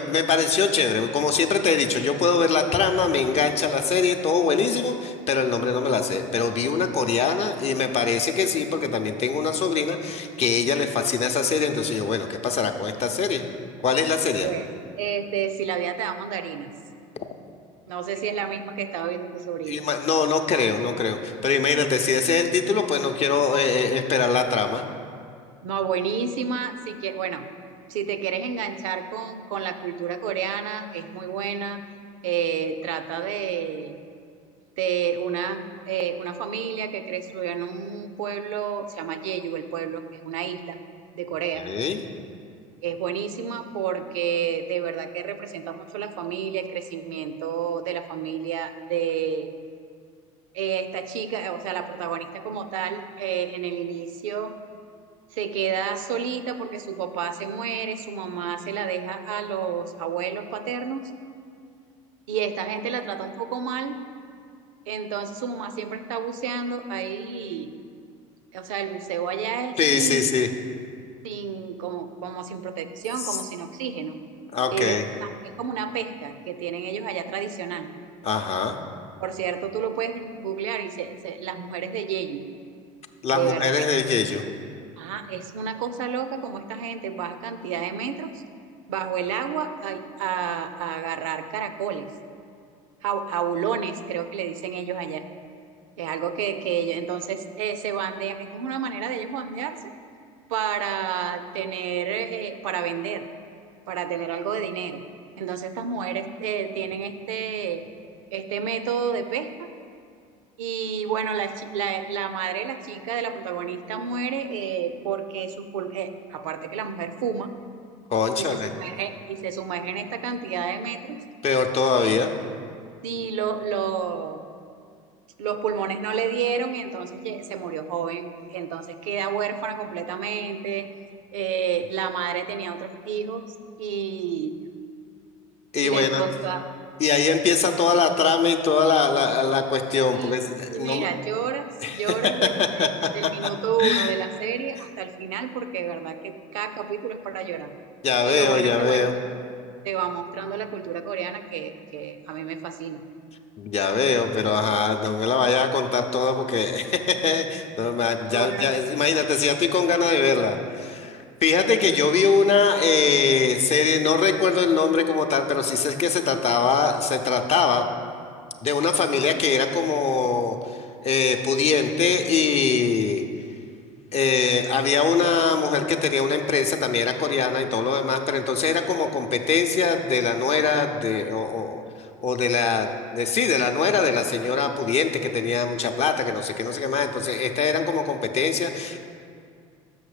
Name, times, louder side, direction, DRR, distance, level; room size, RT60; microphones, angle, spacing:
voice 1, 0.0-13.4 13.8-14.5 19.7-24.8 41.6-42.0 69.8-70.5 73.2-73.4 74.5-75.0 78.2-78.8 83.2-84.4 118.1-118.7 121.4-122.3 135.7-136.2 137.0-141.1 141.8-142.9 143.2-143.5 143.8-144.1 148.0-149.1 153.6-167.9 168.6-173.2 174.1-181.8 182.2-189.0, left 5 dB, 40° left, 6 dB, 0.6 m, -22 dB
voice 2, 14.4-14.7 15.0-16.7 17.9-19.9 25.6-27.5 27.9-31.8 32.2-34.0 34.8-40.8 41.2-41.6 42.8-49.5 50.5-54.6 55.3-61.1 62.3-64.0 64.9-67.7 68.5-70.3 71.2-74.2 74.7-77.9 79.2-82.5 83.3-83.9 85.0-88.4 88.9-92.1 93.0-95.2 96.0-99.8 100.5-103.3 103.9-105.0 105.4-107.9 108.3-109.7 110.6-117.6 118.4-121.3 121.9-122.3 123.0-124.4 125.4-130.9 131.3-134.6 135.7-136.6 140.1-147.7 148.2-149.1 149.8-153.0 158.3-158.7 162.0-162.1, right 8 dB, 80° right, 10 dB, 0.4 m, -30 dB
6.3 x 6.2 x 4.9 m, 2.3 s
hypercardioid pair, 70°, 17 cm